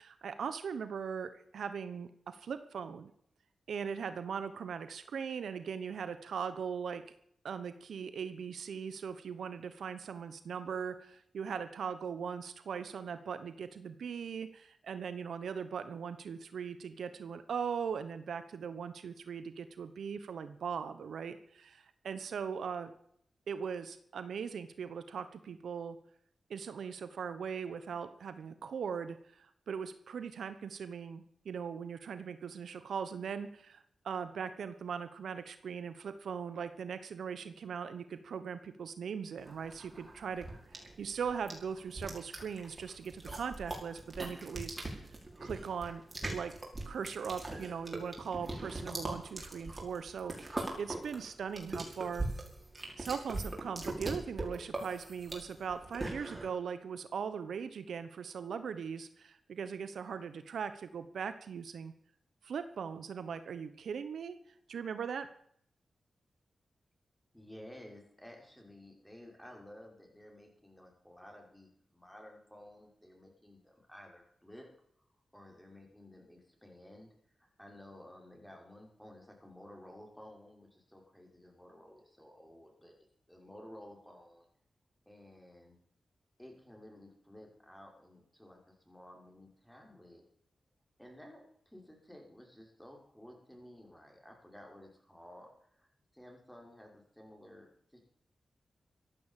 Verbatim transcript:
I also remember having a flip phone, and it had the monochromatic screen, and again, you had a toggle, like, on the key A B C, so if you wanted to find someone's number, you had to toggle once, twice on that button to get to the B, and then, you know, on the other button, one, two, three to get to an O, and then back to the one, two, three to get to a B for, like, Bob, right? And so, uh, it was amazing to be able to talk to people instantly so far away without having a cord, but it was pretty time-consuming, you know, when you're trying to make those initial calls. And then, uh, back then with the monochromatic screen and flip phone, like, the next iteration came out and you could program people's names in, right? So you could try to, you still had to go through several screens just to get to the contact list, but then you could at least click on, like, cursor up, you know, you want to call person number one, two, three, and four. So it's been stunning how far cell phones have come. But the other thing that really surprised me was about five years ago, like, it was all the rage again for celebrities, because I guess they're harder to track, to go back to using flip phones. And I'm like, are you kidding me? Do you remember that? Yes, actually, they I love that they're making like a lot of these modern phones. They're making them either flip or they're making them expand. I know um, they got one phone. It's like a Motorola phone, which is so crazy because Motorola is so old. But it's the Motorola phone, and it can literally flip out into like a small mini tablet. And that piece of tech was just so cool to me. Like, I forgot what it's called. Samsung has a similar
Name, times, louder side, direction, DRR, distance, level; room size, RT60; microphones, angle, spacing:
voice 1, 0.0-3.1 3.7-7.0 7.4-22.9 23.5-26.0 26.5-40.5 40.7-44.8 45.4-46.5 46.9-52.3 53.0-61.9 62.4-64.4 64.7-65.3, right 6 dB, 80° right, 12 dB, 1.0 m, -40 dB
sound 1, 39.4-56.5, right 2 dB, 30° right, 6.0 m, -41 dB
voice 2, 67.3-74.7 75.0-75.1 75.3-77.1 77.4-82.9 83.3-84.5 85.1-85.8 86.4-90.2 91.0-95.9 96.1-98.1, left 1 dB, 5° left, 1 dB, 6.0 m, -54 dB
15.0 x 11.0 x 7.5 m, 0.67 s
cardioid pair, 45°, 0 cm